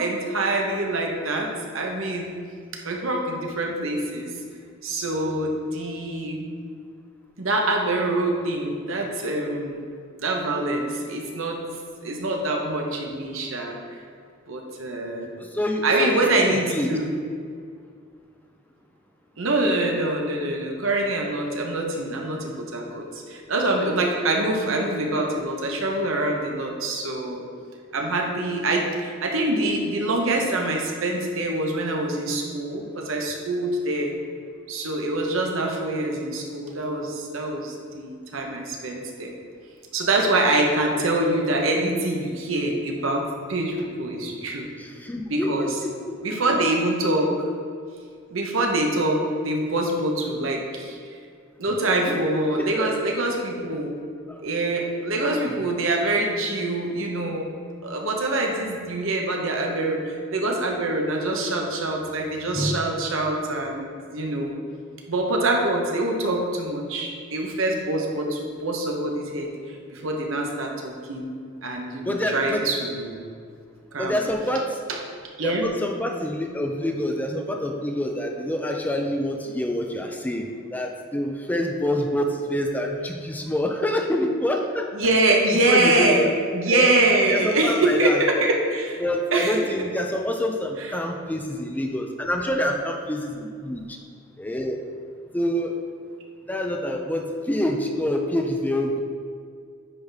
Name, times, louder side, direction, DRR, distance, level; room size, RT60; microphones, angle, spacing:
voice 1, 0.0-2.4 2.8-4.3 4.8-6.5 7.4-9.8 10.2-11.6 12.0-13.7 14.5-15.3 15.8-17.1 19.4-27.4 27.9-34.1 34.7-39.3 39.9-43.2 43.5-44.7 45.3-45.8 46.2-47.3 48.3-51.0 51.6-54.0 54.4-57.5 57.8-64.6 65.1-73.2 73.9-74.2 74.9-75.0 75.4-75.7 84.9-89.0 89.3-89.6 90.8-90.9, right 2 dB, 80° right, 1 dB, 1.0 m, -25 dB
voice 2, 15.4-17.0 44.8-46.4 51.7-51.8 52.1-52.9 54.3-54.4 62.5-62.8 72.0-72.6 74.0-74.7 75.4-84.9 85.5-86.3 86.7-86.9 87.3-88.2 89.0-94.0 94.4-94.8 95.3-95.7 96.5-99.0, left 1 dB, 10° left, 2 dB, 0.4 m, -27 dB
9.6 x 4.0 x 3.5 m, 2.2 s
head